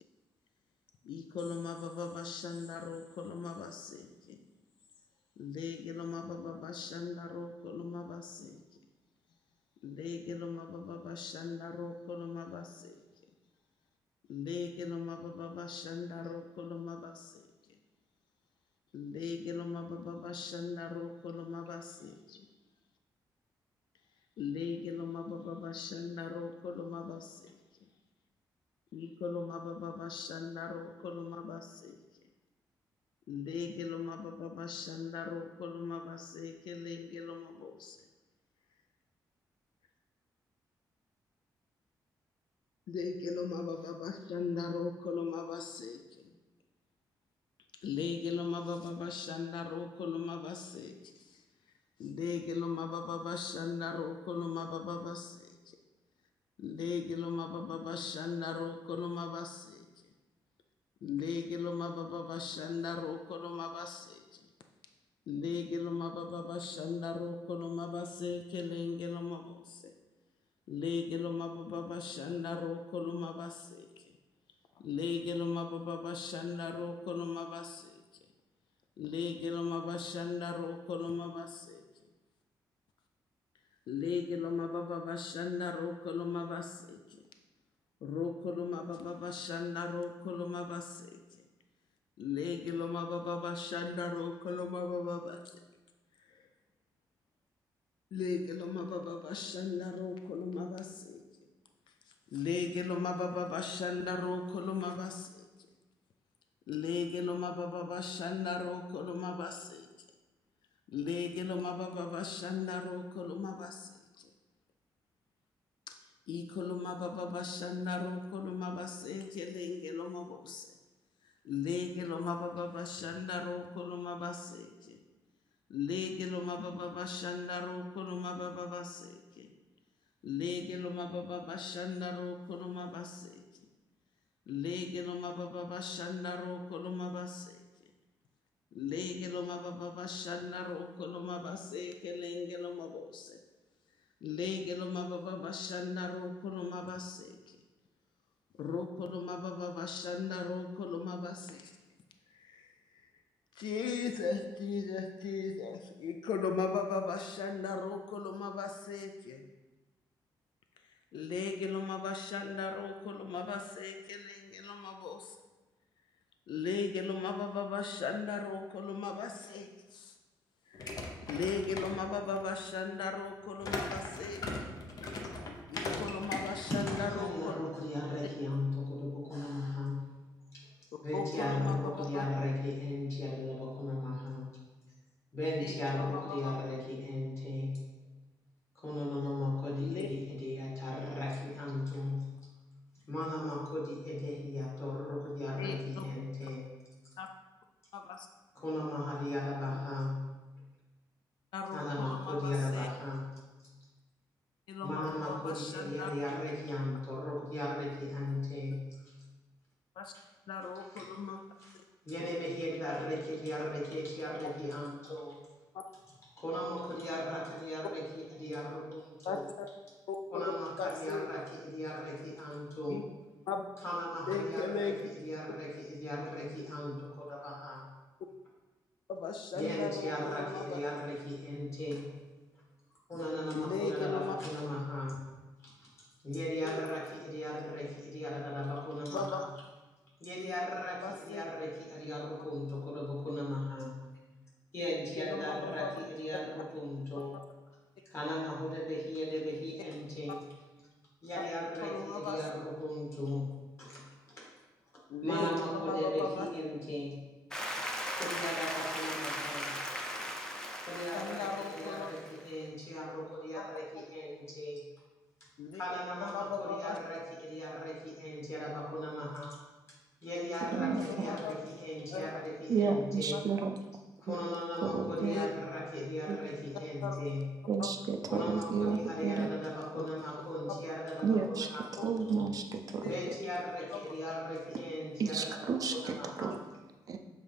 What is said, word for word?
Ikoloma baba bashandaro koloma baseke. Legeloma baba bashandaro koloma baseke. Legeloma baba bashandaro koloma baseke. Legeloma baba bashandaro koloma baseke. Legeloma baba bashandaro koloma baseke. Legeloma baba bashandaro koloma baseke. Ikoloma baba bashandaro koloma baseke. Legeloma baba bashandaro koloma baseke. Legeloma bose. Legeloma baba bashandaro koloma baseke. Legeloma baba bashandaro koloma baseke. Legeloma baba bashandaro koloma baba baseke. Legeloma baba bashandaro koloma baseke. Legeloma baba bashandaro koloma baseke. Legeloma baba bashandaro koloma baseke. Legeloma bose. Legeloma baba bashandaro koloma baseke. Legeloma baba bashandaro koloma baseke. Legeloma bashandaro koloma baseke. Legeloma baba bashandaro koloma baseke. Rokoloma baba bashandaro koloma baseke. Legeloma baba bashandaro koloma baba baseke. Legeloma baba bashandaro koloma baseke. Legeloma baba bashandaro koloma baseke. Legeloma baba bashandaro koloma baseke. Legeloma baba bashandaro koloma baseke. Ikoloma baba bashandaro koloma baseke. Legeloma bose. Legeloma baba bashandaro koloma baseke. Legeloma baba bashandaro koloma baba baseke. Legeloma baba bashandaro koloma baseke. Legeloma baba bashandaro koloma baseke. Legeloma baba bashandaro koloma baseke. Legeloma bose. Legeloma baba bashandaro koloma baseke. Rokoloma baba bashandaro koloma baseke. Jesus, Jesus, Jesus. Ikoloma baba bashandaro koloma baseke. Legeloma bashandaro koloma baseke. Legeloma bose. Legeloma baba bashandaro koloma baseke. Legeloma baba bashandaro koloma baseke. Ikoloma bashandaro koloma Vetiarro codiarreki enti adobocona maha. Ventiarro codiarreki ente. Cononomo codi edi ediatarraki anto. Manama codi edehiato rocodiarreki ente. Conamaha diadabaha. Anama codiarabaha. Manama codi ediarreki anto rocodiarreki ente. Yene mehi da reki di arreki ti arreki anto. Konamo kodi arraki di arreki di arrokunto. Konama kadi arraki di arreki anto. Kanama hadi arreki di arreki di arreki anto kodabaha. Yenti arraki di arreki ente. Konanana makoda da bakuna maha. Yedi arraki di arreki di arrada bakuna maha. Yedi arraki edi arreki edi arrokunto kodobokuna maha. Yenti arraki edi arrokunto. Kana mahude behi ede behi ente. Yedi arreki edi arrokunto. Mana makude behi ente. Kodiada bakuna maha. Kodiarraki edi arreki ente arrokodi arreki ente. Kana nama kodi arreki edi arreki ente arabakuna maha. Yedi arraki edi arreki ente arreki Yeah, ente. Ishkero Kononana makodi Koro arraki edi arreki ente. Esketoro Konamakodi Iaro adiarada bakuna makunti arada bakuna maha. Yesketoro Nasketoro Beti arreki edi arreki ente arada bakuna Iskarusketoro maha.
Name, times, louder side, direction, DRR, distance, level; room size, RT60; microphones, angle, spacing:
voice 1, 1.0-4.4 5.4-8.6 9.8-13.0 14.3-17.4 18.9-22.5 24.4-27.6 28.9-32.0 33.3-38.0 42.9-46.3 47.8-51.4 52.0-55.6 56.6-59.9 61.0-64.5 65.3-69.9 70.7-74.2 74.8-77.9 79.0-81.8 83.9-87.2 88.0-91.5 92.2-95.6 96.2-96.5 98.1-101.5 102.3-105.5 106.7-109.9 110.9-114.3 115.9-116.0 116.3-120.7 121.2-125.0 125.7-129.5 130.2-133.6 134.5-137.6 138.7-143.4 144.2-147.6 148.6-151.7 152.3-153.1 153.5-159.4 160.8-165.4 166.5-170.2 170.7-174.7 175.7-177.5 181.1-182.2 185.6-186.6 189.8-190.1 195.6-196.0 197.2-197.3 197.9-198.3 201.5-202.9 204.7-206.1 210.0-210.1 210.5-211.4 215.7-215.8 219.2-219.7 220.1-220.4 220.8-221.3 222.9-223.0 223.5-223.6 224.3-225.1 229.1-230.8 233.5-234.4 236.6-236.8 239.1-239.4 241.0-241.4 242.4-242.5 245.2-246.0 251.8-252.4 255.1-256.5 261.1-262.1 263.6-263.7 265.6-265.8 266.2-267.0 270.9-271.5 272.1-272.3 273.3-273.4 275.1-275.5 277.0-277.2 277.8-277.9 278.3-278.4 279.9-280.0 282.0-282.1 283.0-283.2 283.8-284.1, left 5 dB, 85° left, 6 dB, 0.4 m, -38 dB
sound 1, 170.7-172.4 173.6-177.1, left 2 dB, 50° left, 0.7 m, -40 dB
voice 2, 177.1-180.1 180.5-180.6 181.0-184.5 185.3-187.8 188.8-192.3 193.1-196.6 198.6-200.2 201.7-203.3 204.8-209.1 210.9-211.3 211.6-211.7 212.1-215.4 216.4-219.5 220.3-223.0 223.8-227.9 229.5-232.2 233.1-235.2 235.6-239.5 240.2-243.9 244.7-247.4 248.1-250.4 251.2-254.0 254.3-254.5 255.2-257.2 258.1-259.8 260.9-264.9 265.8-269.6 270.2-273.4 274.2-277.5 278.3-282.5 283.0-286.6, left 1 dB, 35° left, -5 dB, 1.8 m, -38 dB
Applause, 257.5-262.5, equal, 10° left, 0.5 m, -38 dB
voice 3, 270.7-271.3 272.7-273.7 274.3-274.4 274.8-275.4 276.3-276.4 277.7-279.0 279.2-279.5 281.2-281.7 282.0-283.0 285.2-286.5 287.1-287.2, right 5 dB, 50° right, 5 dB, 0.4 m, -32 dB
7.2 x 3.9 x 3.3 m, 1.2 s
wide cardioid pair, 170°, 8 cm